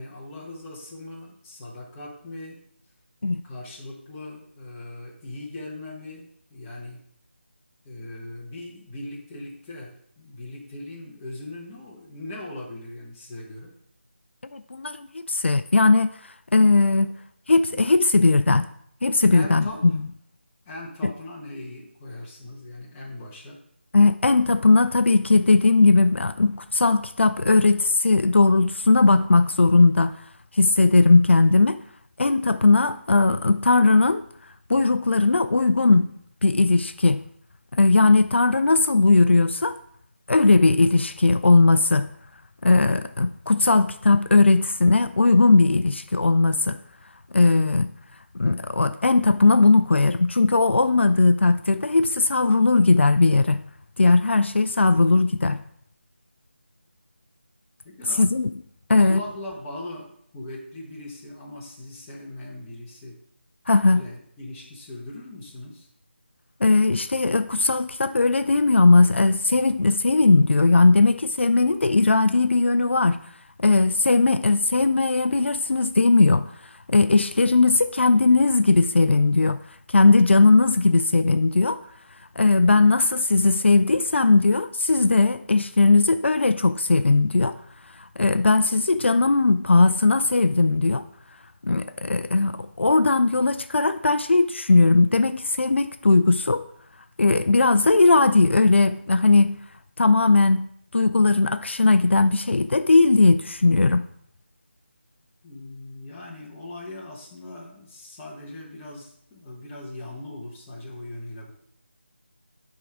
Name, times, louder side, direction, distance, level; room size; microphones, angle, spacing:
voice 1, 0.0-2.6 3.4-7.0 7.8-13.7 17.7-17.9 19.3-19.9 20.6-23.6 57.8-58.3 58.9-63.2 63.9-65.9 89.0-89.1 105.4-111.5, left 2 dB, 15° left, 1.2 m, -39 dB
voice 2, 14.5-16.1 16.5-17.1 17.5-18.7 19.0-19.9 21.0-21.1 23.9-30.2 30.5-31.8 32.2-34.3 34.7-36.1 36.4-37.2 37.7-39.8 40.3-42.1 42.6-46.8 47.3-47.9 48.3-53.6 54.0-55.6 58.2-58.5 58.9-59.2 63.7-64.0 66.6-73.2 73.6-76.5 76.9-79.6 79.9-81.8 82.4-87.6 88.0-91.0 91.6-96.6 97.2-99.6 100.0-100.7 100.9-104.1, left 3 dB, 75° left, 0.4 m, -18 dB
9.0 x 3.7 x 4.8 m
figure-of-eight pair, 165°, 6 cm